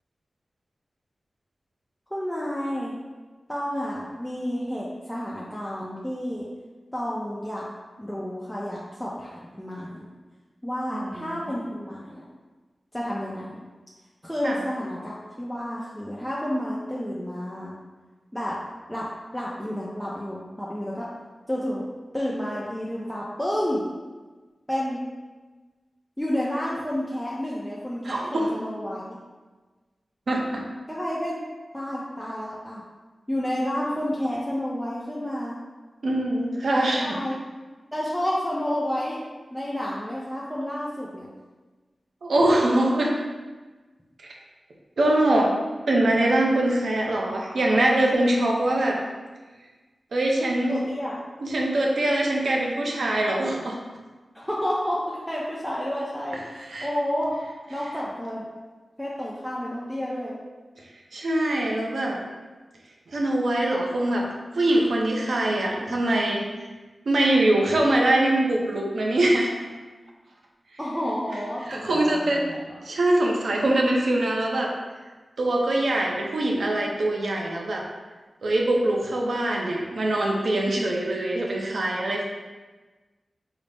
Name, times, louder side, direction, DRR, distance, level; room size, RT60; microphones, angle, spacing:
voice 1, 2.1-2.9 3.5-6.5 6.9-7.7 8.0-10.0 10.6-12.2 12.9-13.6 14.2-17.8 18.3-18.5 18.9-19.1 19.3-21.1 21.5-21.8 22.1-23.8 24.7-25.0 26.2-29.2 30.9-31.4 31.7-32.8 33.3-35.5 37.0-37.4 37.9-39.2 39.5-41.3 50.7-51.2 54.3-57.3 57.7-58.5 59.0-60.4 70.8-72.8, equal, 5° left, -6 dB, 0.5 m, -30 dB
voice 2, 28.0-28.5 30.3-30.6 36.0-37.2 42.2-43.1 45.0-45.5 45.9-49.0 50.1-50.8 51.4-53.8 56.7-56.9 61.1-62.2 63.1-64.3 64.5-66.5 67.1-69.5 71.7-72.5 72.8-74.7 75.4-77.8 78.4-82.3, right 1 dB, 80° right, -1 dB, 0.5 m, -23 dB
3.9 x 2.0 x 3.3 m, 1.3 s
wide cardioid pair, 75°, 0 cm